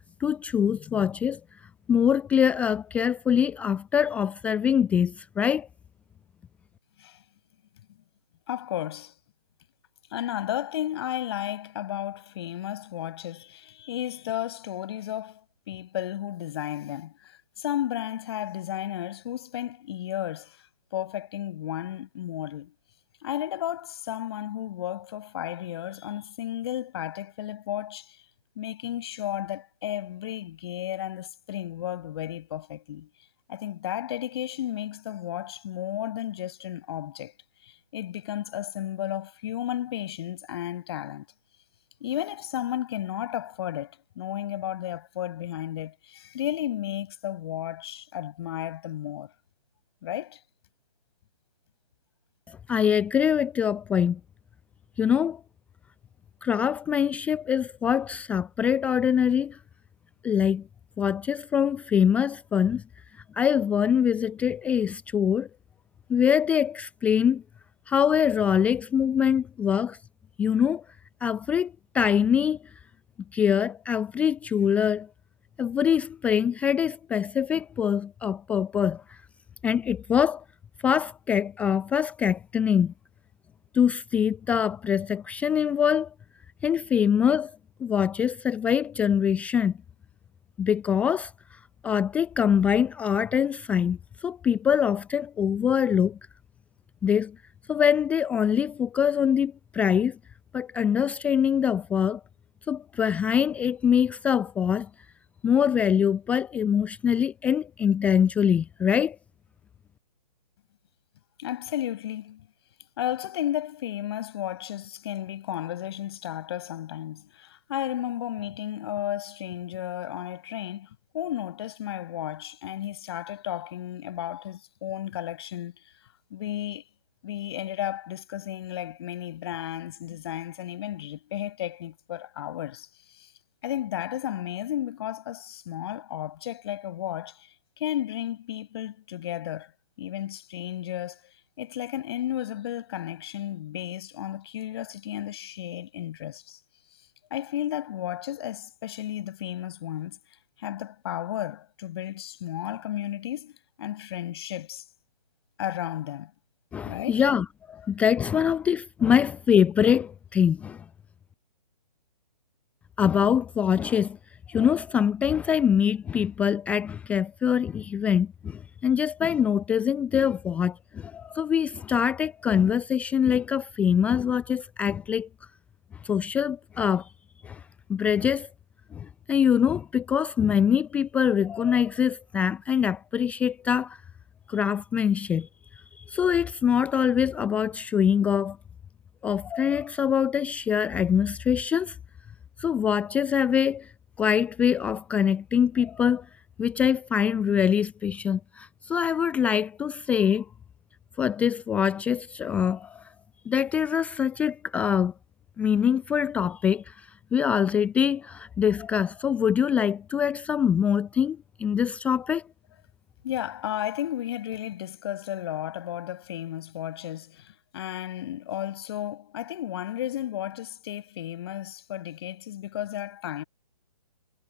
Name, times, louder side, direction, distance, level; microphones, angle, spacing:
voice 1, 0.2-5.7 52.5-54.2 55.0-55.4 56.4-59.6 60.2-60.6 61.0-62.8 63.1-65.5 66.1-67.4 67.9-70.0 70.4-70.8 71.2-72.7 73.3-75.1 75.6-79.2 79.6-80.4 80.8-82.9 83.7-86.1 86.6-87.5 87.8-89.7 90.6-96.2 97.0-97.4 97.7-100.2 100.5-102.2 102.7-104.9 105.4-109.2 156.7-160.8 163.0-164.2 164.5-175.3 176.0-177.1 177.4-177.6 177.9-178.5 178.9-184.0 184.5-188.6 189.2-192.0 192.6-193.9 194.2-196.3 196.6-200.5 201.2-203.1 203.5-205.1 205.6-212.4, left 8 dB, 5° left, 0.5 m, -24 dB
voice 2, 8.5-9.1 10.1-15.4 15.7-20.6 20.9-22.7 23.2-28.2 28.6-33.1 33.5-37.3 37.7-41.3 42.0-49.3 50.0-50.4 111.4-112.4 113.0-125.7 126.3-126.9 127.2-132.9 133.2-133.3 133.6-139.7 140.0-141.2 141.6-146.6 147.3-150.2 150.6-153.5 153.8-154.9 155.6-156.3 156.8-157.3 213.2-223.4, left 12 dB, 40° left, 7.8 m, -33 dB
figure-of-eight pair, 135°, 21 cm